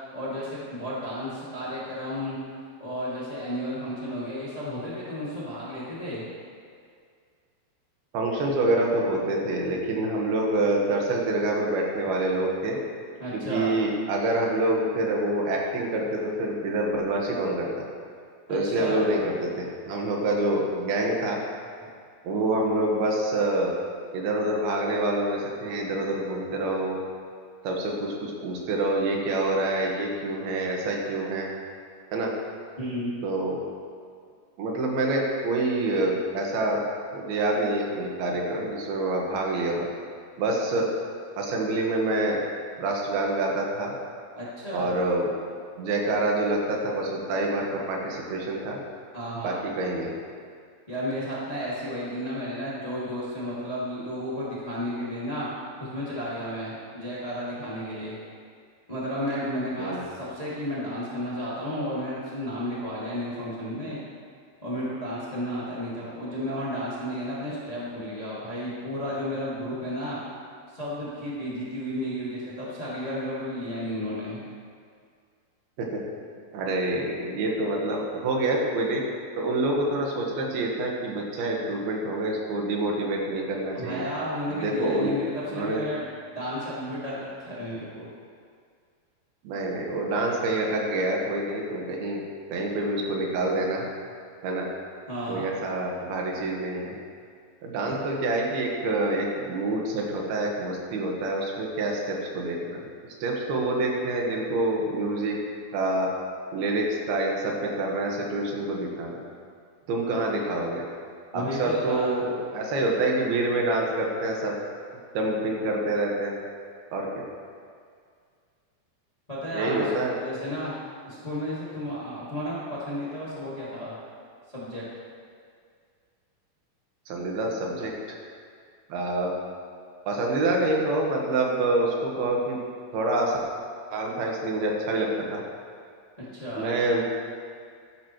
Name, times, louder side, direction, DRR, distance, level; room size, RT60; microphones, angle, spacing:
voice 1, 0.1-2.4 2.8-6.3 13.2-13.7 18.5-19.1 32.8-33.1 44.3-44.9 49.1-49.5 50.9-55.5 55.8-58.2 58.9-64.0 64.6-70.2 70.7-74.4 83.7-88.1 95.1-95.4 111.3-112.4 119.3-119.9 120.2-120.7 121.0-123.9 124.5-124.8 136.3-136.6, equal, 15° left, -8 dB, 1.4 m, -32 dB
voice 2, 8.1-12.8 13.3-17.7 18.5-21.4 22.2-23.7 24.1-27.0 27.6-31.5 32.1-32.3 33.2-33.6 34.6-36.8 37.1-39.9 40.4-40.9 41.4-42.4 42.8-43.9 44.7-45.3 45.8-48.8 49.4-50.1 59.8-60.0 75.8-76.0 76.5-79.0 79.4-84.0 84.5-85.2 85.5-85.8 89.4-92.2 92.5-93.9 94.4-94.7 95.3-96.9 97.6-102.8 103.2-105.4 105.7-106.1 106.5-109.2 109.9-110.8 111.3-112.3 112.5-114.5 115.1-116.4 116.9-117.2 119.5-120.2 127.1-128.2 128.9-129.3 130.1-132.6 132.9-133.4 133.9-135.4 136.6-137.0, right 2 dB, 90° right, -1 dB, 3.3 m, -26 dB
13.5 x 11.0 x 3.1 m, 2.1 s
omnidirectional pair, 4.3 m